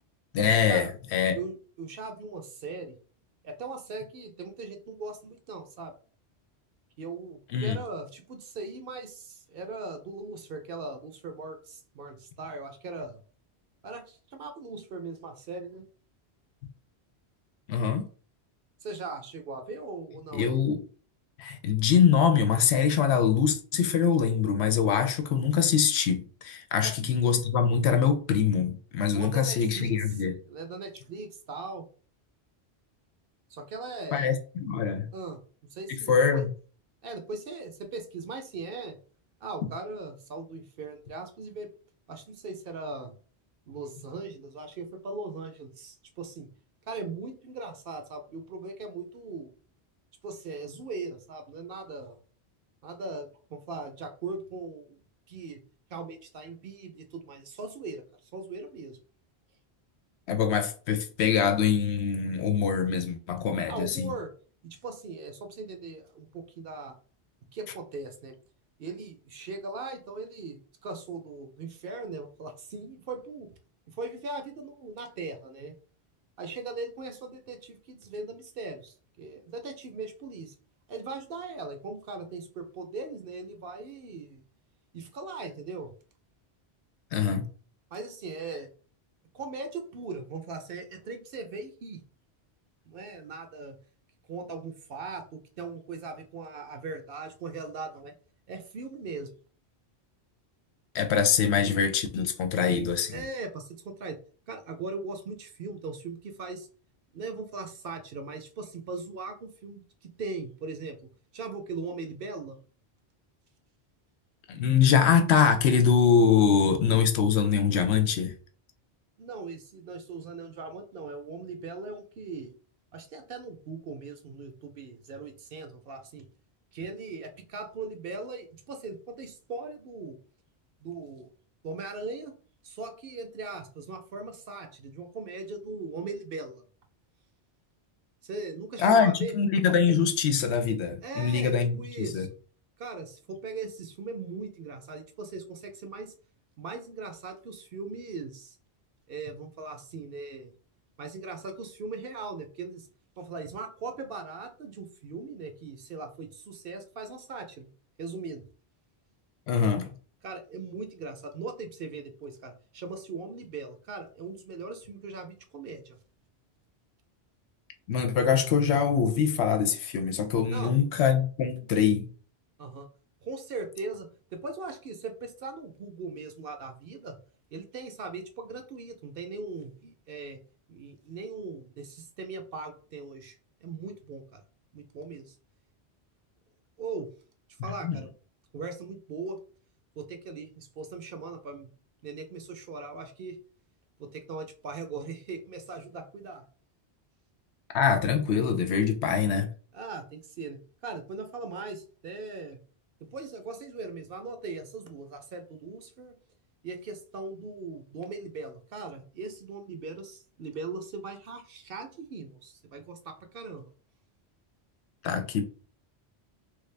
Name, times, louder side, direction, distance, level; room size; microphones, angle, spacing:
voice 1, 0.3-1.4 7.5-7.8 17.7-18.1 20.3-20.8 21.4-30.4 34.1-35.1 36.1-36.5 39.6-39.7 60.3-64.1 87.1-87.4 100.9-103.2 114.5-118.3 138.8-142.3 159.5-159.9 167.9-172.1 187.8-188.0 197.7-199.5 215.0-215.4, left 7 dB, 85° left, 0.9 m, -24 dB
voice 2, 1.3-2.9 3.4-5.9 7.0-13.2 13.8-15.8 18.8-20.7 26.8-26.9 29.1-30.0 30.4-31.8 33.5-34.3 35.1-35.4 35.7-36.5 37.0-39.0 39.4-41.7 42.1-43.2 43.7-46.5 46.9-49.5 50.2-52.2 52.8-55.0 55.3-55.6 55.9-58.0 58.3-59.0 63.7-64.3 64.6-66.9 67.5-68.4 68.8-73.5 73.9-75.7 76.4-80.5 80.9-84.4 84.9-85.9 87.9-88.7 89.3-92.0 92.9-93.8 94.3-98.1 98.5-99.3 103.1-104.2 104.5-106.7 107.1-111.0 111.3-112.6 119.2-122.5 122.9-126.3 126.7-130.2 130.8-131.3 131.6-132.3 132.6-136.6 138.2-139.4 141.0-142.3 142.8-146.1 146.6-148.6 149.1-150.5 151.0-152.9 153.2-157.7 158.0-158.4 160.2-166.0 170.5-170.7 172.6-172.9 173.2-177.2 177.5-180.4 180.7-183.4 183.6-184.4 184.7-185.3 186.8-187.1 187.6-188.1 188.5-189.4 190.0-191.7 192.0-193.4 194.0-196.4 199.7-202.6 203.0-206.2 206.6-213.7, right 3 dB, 65° right, 0.8 m, -39 dB
3.2 x 2.5 x 3.2 m
omnidirectional pair, 1.1 m